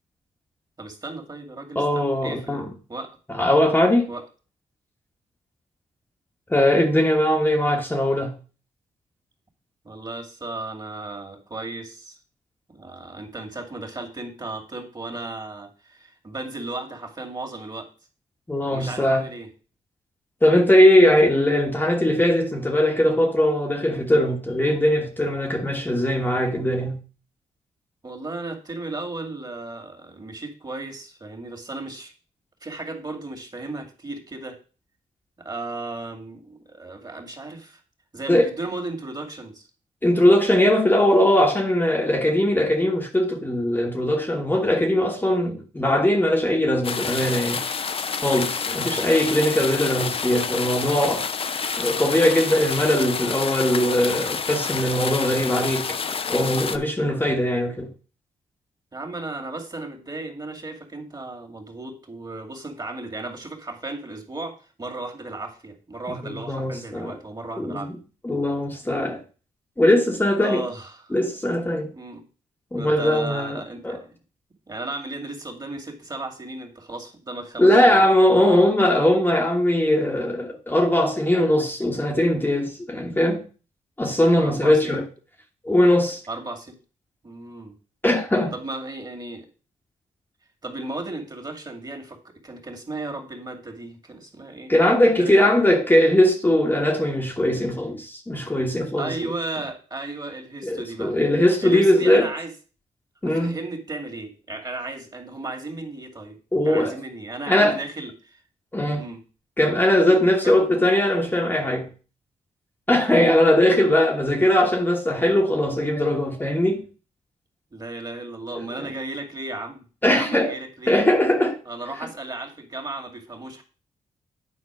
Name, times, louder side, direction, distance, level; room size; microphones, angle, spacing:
voice 1, 0.8-2.6 2.9-3.2 4.1-4.2 9.8-12.2 12.7-17.9 18.7-19.5 28.0-32.1 32.6-34.6 35.4-37.8 38.1-39.7 48.6-49.0 58.9-67.9 70.4-71.1 71.9-72.2 72.7-74.1 74.7-78.1 78.3-78.7 84.4-85.1 86.3-86.8 87.2-87.7 88.5-89.5 90.6-95.7 99.0-101.2 101.6-102.5 103.2-106.4 106.6-108.4 108.9-109.2 110.4-110.7 117.7-119.9 120.1-121.1 121.6-123.6, right 2 dB, 30° right, 2.4 m, -35 dB
voice 2, 1.7-2.7 3.3-4.1 6.5-8.4 18.5-19.3 20.4-27.0 38.3-38.5 40.0-47.6 48.2-51.3 51.8-56.0 56.3-57.9 66.1-67.2 67.6-68.0 68.2-69.2 69.8-70.6 71.1-71.9 72.7-74.0 77.6-83.4 84.0-85.0 85.6-86.2 88.0-88.5 94.7-99.1 100.6-102.3 103.2-103.6 106.5-107.0 107.5-107.8 108.7-109.1 109.6-111.9 112.9-116.8 118.8-118.9 120.0-120.5 120.9-121.6, left 1 dB, 15° left, 1.3 m, -20 dB
sound 1, 46.8-56.8, left 5 dB, 45° left, 0.7 m, -28 dB
9.3 x 4.4 x 6.1 m
cardioid pair, 70°, 13 cm